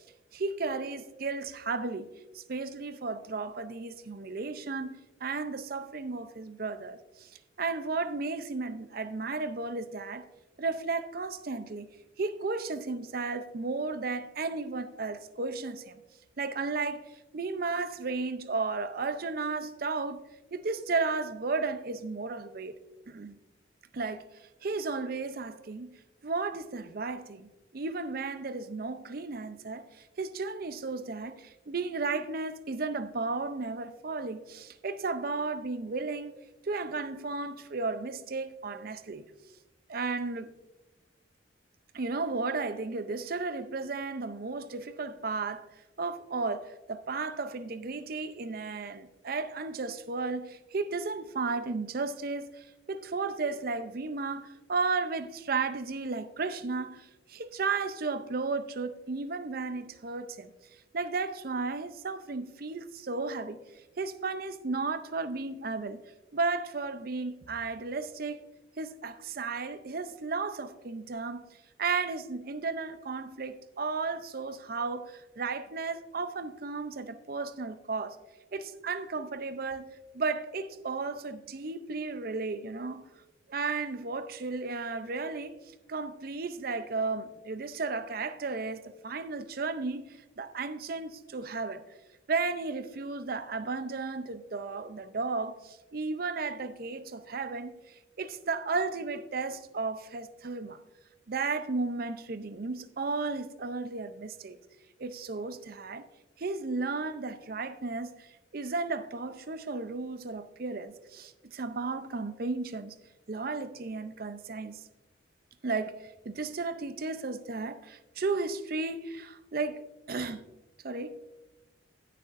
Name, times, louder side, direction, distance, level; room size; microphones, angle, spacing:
voice 1, 0.3-4.9 5.2-7.3 7.6-10.3 10.6-11.9 12.2-16.0 16.4-20.2 20.5-22.8 23.1-23.4 23.9-24.3 24.6-25.9 26.2-36.4 36.6-39.2 39.9-40.5 41.9-45.7 46.0-60.5 60.9-63.6 64.0-66.0 66.3-68.4 68.8-71.4 71.8-78.2 78.5-79.9 80.1-83.0 83.5-85.6 85.9-91.8 92.3-100.8 101.3-104.6 105.0-106.0 106.4-112.9 113.3-114.8 115.6-120.4 120.8-121.2, right 4 dB, 55° right, 0.6 m, -34 dB
16.5 x 6.6 x 2.6 m
head